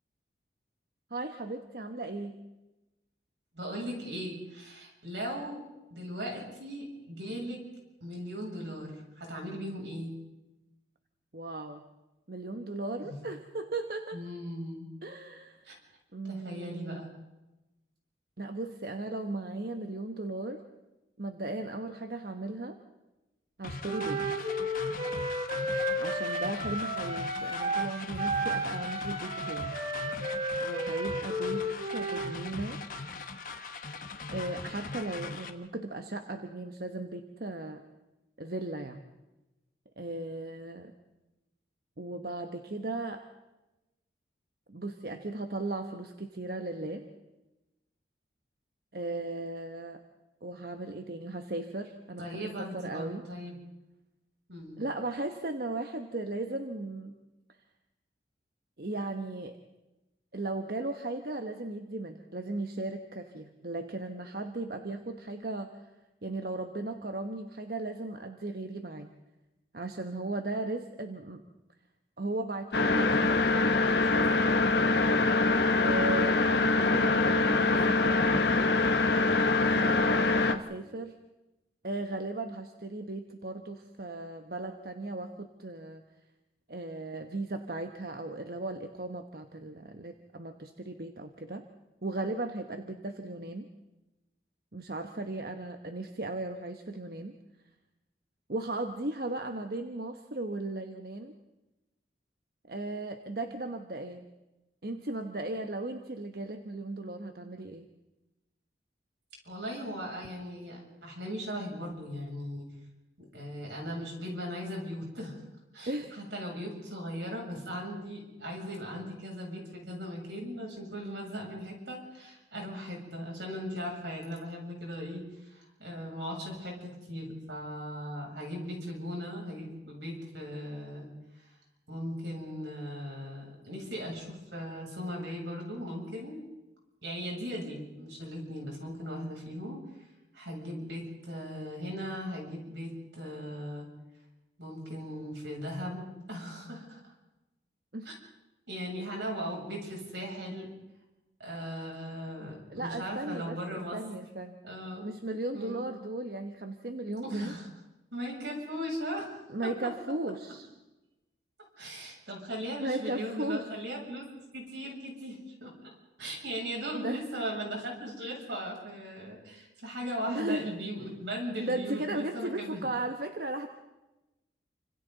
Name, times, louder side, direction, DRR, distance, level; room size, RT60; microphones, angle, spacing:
voice 1, 1.1-2.4 11.3-11.8 12.3-14.2 15.0-15.6 16.1-17.0 18.4-20.6 21.2-22.8 23.6-24.3 26.0-29.7 30.6-31.6 31.9-32.8 34.3-37.8 38.4-39.0 40.0-40.9 42.0-43.2 44.7-47.0 48.9-50.0 50.4-52.5 52.7-53.2 54.8-57.1 58.8-59.6 60.3-65.8 66.2-69.1 69.7-71.4 72.2-74.6 75.8-78.5 79.7-81.2 81.8-86.0 86.7-91.6 92.0-93.7 94.7-97.3 98.5-101.4 102.7-104.2 104.8-107.9 115.9-116.2 137.6-137.7 147.9-148.1 152.7-154.5 155.0-157.5 159.5-160.7 162.8-163.7 166.9-167.2 170.3-170.6 171.6-173.7, right 2 dB, 55° right, 6 dB, 1.1 m, -36 dB
voice 2, 3.5-5.6 5.9-7.6 8.0-10.1 13.0-13.2 14.1-14.9 15.6-15.7 16.2-17.1 52.2-53.5 54.5-54.8 109.4-112.6 113.2-115.4 115.7-131.1 131.4-131.5 131.9-136.4 137.0-139.8 140.3-143.9 144.6-147.1 148.0-148.1 148.7-150.7 151.4-154.0 154.6-155.1 155.5-156.0 157.2-157.7 158.1-159.3 161.8-164.2 164.5-165.9 166.2-172.8, equal, 80° right, -1 dB, 7.8 m, -38 dB
sound 1, 23.6-35.5, left 3 dB, 50° left, 1.3 m, -41 dB
Wind instrument woodwind instrument, 23.9-27.9 28.2-32.4, right 1 dB, 35° right, 3.1 m, -32 dB
sound 2, 72.7-80.6, left 3 dB, 70° left, 1.2 m, -24 dB
29.0 x 26.0 x 4.1 m, 1.0 s
head